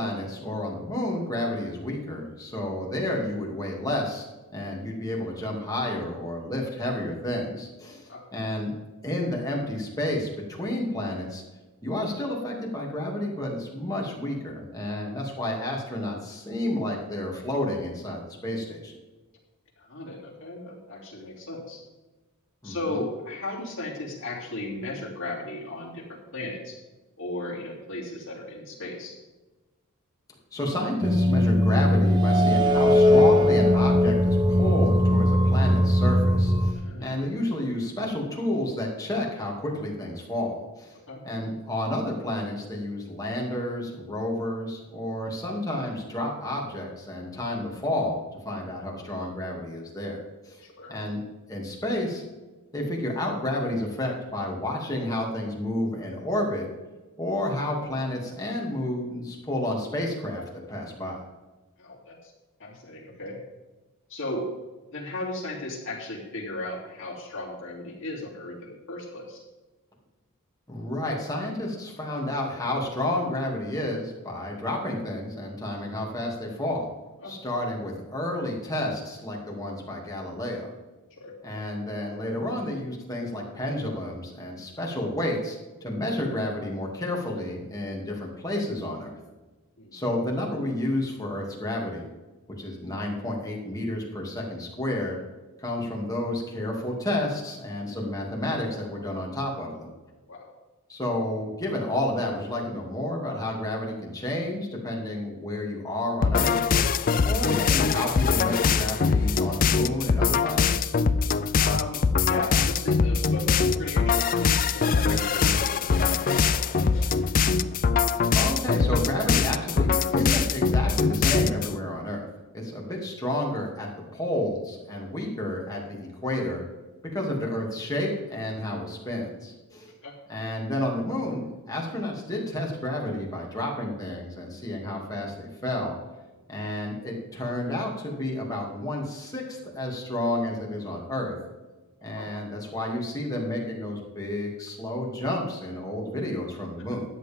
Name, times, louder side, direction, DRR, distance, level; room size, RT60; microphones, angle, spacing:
voice 1, 0.0-4.3 4.5-8.7 9.0-11.4 11.8-18.9 22.6-23.0 30.5-41.0 41.2-48.2 48.4-51.2 51.5-52.2 52.7-56.7 57.2-61.2 70.7-76.9 77.2-80.7 81.4-89.2 89.9-92.1 92.6-95.2 95.6-99.9 100.9-106.5 107.2-110.9 118.3-122.2 122.5-126.6 127.1-129.9 130.3-136.0 136.5-141.3 142.0-147.0, left 1 dB, 15° left, -2 dB, 2.5 m, -30 dB
voice 2, 19.8-21.8 22.6-26.8 27.2-29.2 36.7-37.1 41.1-41.2 50.6-50.9 61.8-62.3 62.6-63.4 64.1-64.5 64.9-69.4 77.2-77.4 81.2-81.3 89.8-90.0 100.3-100.5 111.5-112.0 112.3-117.0 130.0-130.1 142.1-142.3 146.8-146.9, left 2 dB, 60° left, -3 dB, 3.1 m, -36 dB
sound 1, 31.0-36.7, left 1 dB, 20° right, 0.9 m, -20 dB
sound 2, 106.2-121.8, left 5 dB, 40° left, 0.4 m, -23 dB
13.5 x 9.6 x 3.6 m, 1.2 s
head